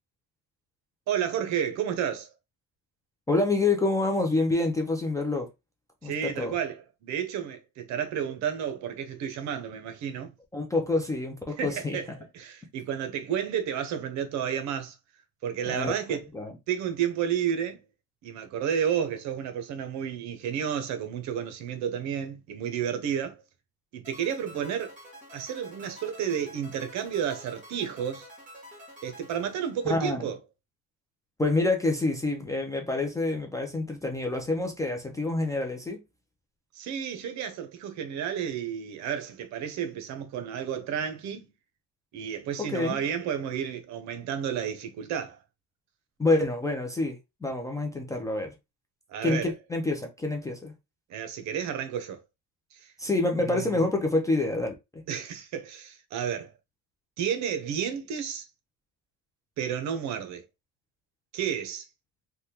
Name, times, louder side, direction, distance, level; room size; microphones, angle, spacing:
voice 1, 1.1-2.3 6.0-10.3 11.6-15.0 15.4-16.3 16.7-17.8 18.2-23.4 23.9-25.0 25.3-28.3 29.0-30.4 36.7-41.5 42.1-45.4 49.1-49.5 51.1-52.2 52.7-52.9 53.4-53.9 55.1-56.5 57.2-58.5 59.6-60.4 61.3-61.8, right 8 dB, 55° right, 0.7 m, -31 dB
voice 2, 3.3-5.5 6.0-6.6 10.5-12.0 15.7-15.9 16.3-16.5 29.9-30.3 31.4-36.0 42.6-43.0 46.2-48.5 49.2-50.7 53.0-55.0, left 2 dB, 10° left, 0.4 m, -27 dB
sound 1, 24.0-30.3, equal, 25° right, 1.4 m, -49 dB
3.4 x 2.2 x 2.8 m
cardioid pair, 145°, 33 cm